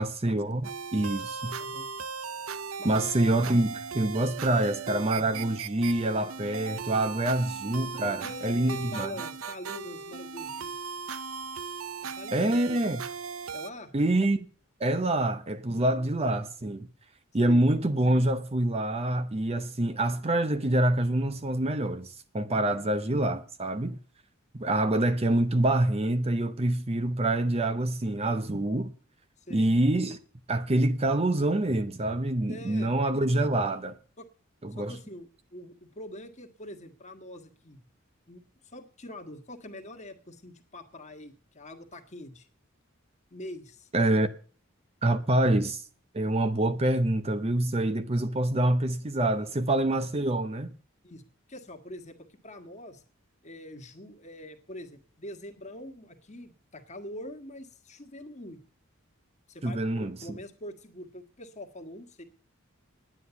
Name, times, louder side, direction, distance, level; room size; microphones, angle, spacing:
voice 1, 0.0-1.5 2.8-9.1 12.3-13.0 13.9-14.5 14.8-16.9 17.3-24.0 24.5-28.9 29.5-30.2 30.5-34.0 34.6-34.9 43.9-44.3 45.0-45.8 46.1-50.7 59.6-60.4, right 1 dB, 30° right, 0.7 m, -26 dB
sound 1, 0.6-13.7, right 6 dB, 85° right, 0.6 m, -38 dB
voice 2, 1.6-1.9 2.8-3.3 5.1-5.5 7.3-7.4 8.1-10.7 12.0-12.8 13.5-13.9 15.7-16.1 17.4-17.7 22.5-22.9 29.4-29.7 32.5-32.9 34.2-34.3 34.8-37.8 38.3-38.4 38.7-42.5 43.3-43.9 49.4-49.6 51.0-51.2 51.5-53.0 53.4-58.6 59.5-62.2, left 1 dB, 35° left, 1.6 m, -44 dB
9.9 x 9.7 x 6.9 m
head